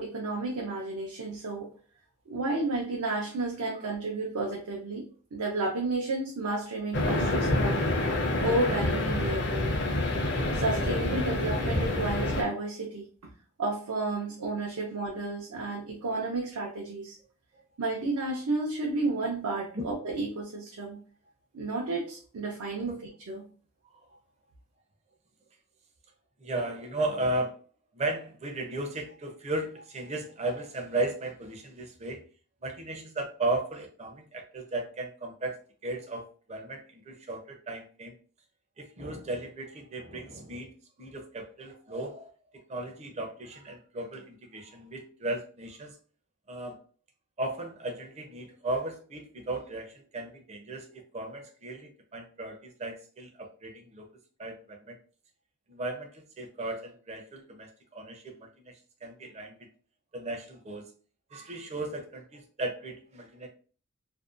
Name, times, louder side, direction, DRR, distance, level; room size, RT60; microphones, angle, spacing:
voice 1, 0.0-1.7 2.3-5.0 5.3-8.1 8.4-9.7 10.5-13.0 13.6-17.2 17.8-21.0 21.5-23.0 23.3-23.4, right 2 dB, 85° right, -1 dB, 0.6 m, -32 dB
sound 1, 6.9-12.4, left 1 dB, 50° left, 0.5 m, -27 dB
voice 2, 26.4-27.6 27.9-32.2 32.6-35.6 35.8-38.1 38.8-40.7 41.0-46.0 46.5-46.8 47.4-54.0 54.4-55.0 55.7-58.7 59.0-59.6 60.1-60.9 61.3-63.5, right 2 dB, 30° right, 3 dB, 0.5 m, -36 dB
2.6 x 2.1 x 2.4 m, 0.40 s
head